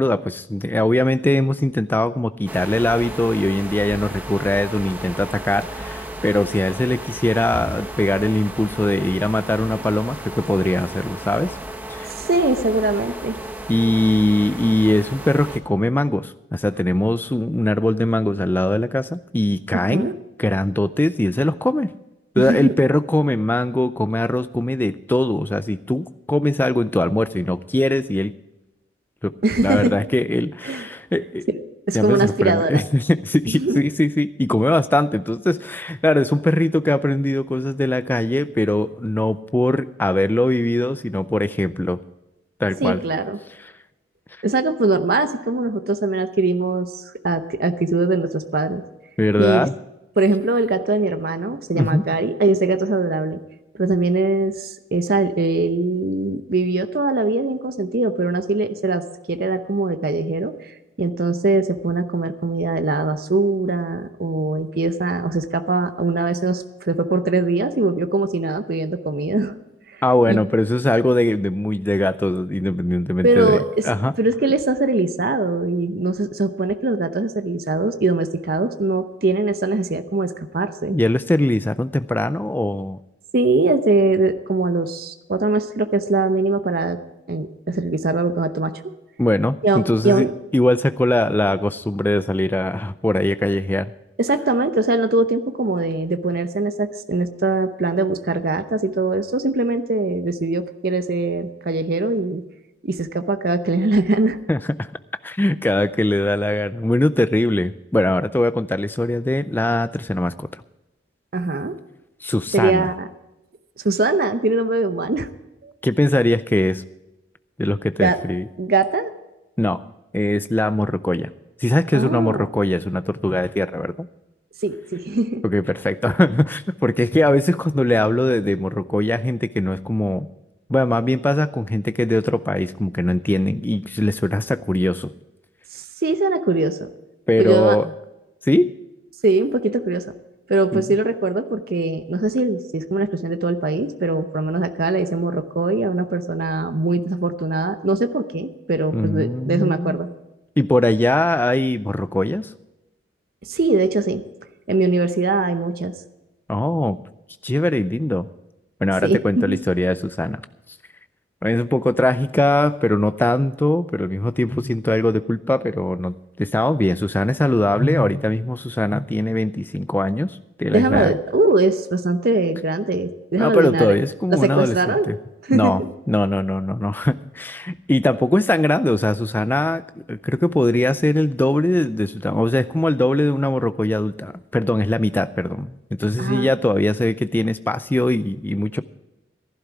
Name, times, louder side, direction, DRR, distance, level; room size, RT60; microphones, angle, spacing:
voice 1, 0.0-11.6 11.9-12.1 13.7-20.1 20.4-21.9 22.4-28.3 29.2-29.3 29.6-31.5 31.9-42.0 42.6-43.0 43.6-43.7 49.2-49.7 51.7-52.0 70.0-74.1 80.9-83.0 89.2-90.3 90.5-93.9 104.5-104.9 105.2-110.5 112.2-112.9 115.8-116.8 117.6-118.5 119.6-119.8 120.1-121.3 121.6-124.1 125.4-130.3 130.7-135.1 137.3-137.9 138.4-138.7 140.7-140.9 148.9-150.0 150.6-152.5 156.5-157.0 157.4-158.3 158.8-160.4 161.4-171.2 173.4-175.2 175.5-175.8 176.1-188.8, left 1 dB, 10° left, 14 dB, 0.3 m, -21 dB
sound 1, 2.5-15.6, right 1 dB, 10° right, 0.8 m, -34 dB
voice 2, 12.2-13.4 19.9-20.1 22.4-22.7 29.4-29.9 30.6-30.8 31.9-32.8 33.5-33.8 42.8-43.4 44.4-46.9 47.2-48.8 49.4-49.6 50.2-53.4 53.8-60.5 61.0-69.5 70.3-70.4 73.2-73.9 74.2-81.0 83.3-87.0 87.3-88.8 89.6-90.3 94.2-102.4 102.8-104.4 111.3-111.8 112.5-113.1 113.8-115.3 115.6-115.7 118.0-118.2 118.6-119.1 121.9-122.5 124.6-125.4 135.7-136.9 137.4-137.8 139.2-140.0 140.5-150.1 153.5-154.2 154.7-155.9 159.0-159.6 170.7-173.9 174.4-175.1 175.4-175.9 186.2-186.5, right 2 dB, 50° right, 11 dB, 0.7 m, -21 dB
15.0 x 11.5 x 4.8 m, 0.97 s
head